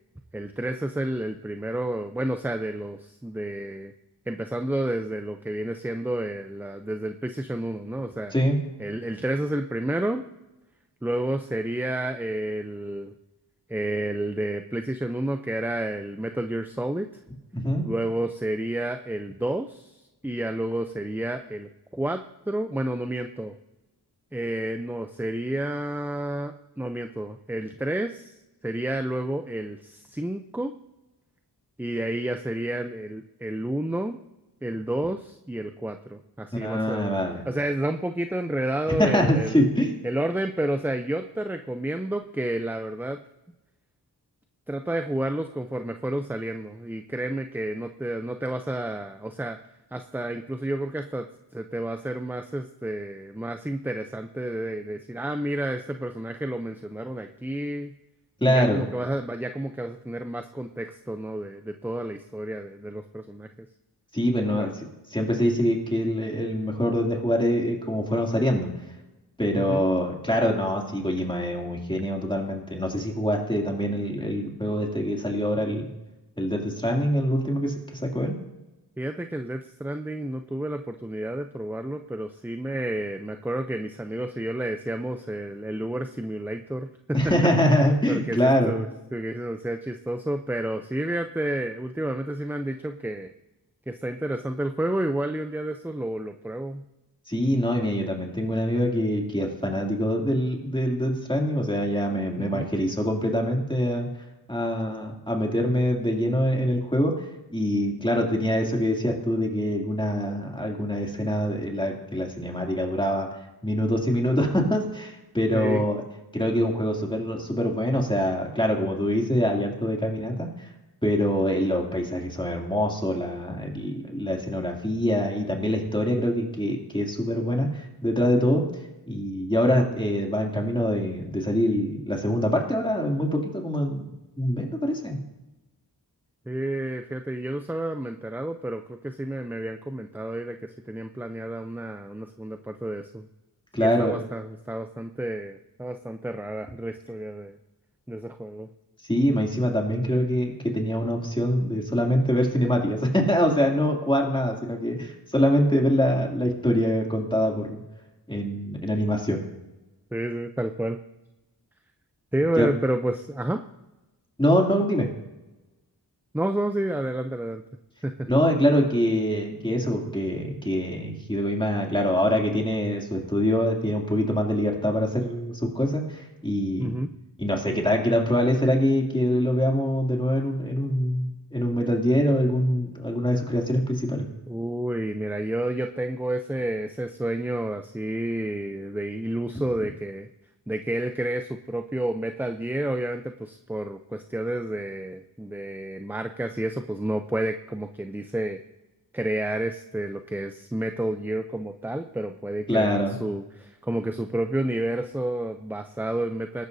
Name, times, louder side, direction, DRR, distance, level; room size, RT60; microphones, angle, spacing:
voice 1, 0.3-3.9 4.3-8.3 8.8-10.2 11.0-13.1 13.7-17.1 17.8-23.5 24.3-28.3 28.6-30.7 31.8-34.2 34.6-37.2 37.5-39.7 40.0-43.2 44.7-49.6 49.9-51.3 51.5-58.0 58.4-63.7 64.4-64.7 69.6-69.8 79.0-87.5 88.1-88.9 89.1-93.3 93.9-96.9 102.4-102.7 115.5-115.8 128.4-128.7 136.5-143.3 143.8-147.6 148.1-148.7 160.1-161.0 162.3-163.6 166.3-167.6 168.0-168.3 176.8-177.1 184.5-190.3 190.7-198.6 199.1-206.7, right 1 dB, 5° right, 6 dB, 0.6 m, -30 dB
voice 2, 17.5-17.9 36.6-37.4 39.0-39.9 58.4-58.8 64.1-64.8 65.1-68.7 69.4-75.9 76.4-78.4 87.1-88.7 97.3-104.1 104.5-113.3 113.6-116.0 116.3-120.5 121.0-128.6 129.1-135.2 143.7-144.2 149.1-157.8 158.3-159.4 162.6-162.7 164.4-165.1 168.3-176.9 177.4-184.3 202.7-203.2, equal, 10° left, 0 dB, 2.7 m, -24 dB
20.0 x 11.5 x 2.7 m, 1.0 s
wide cardioid pair, 45°, 42 cm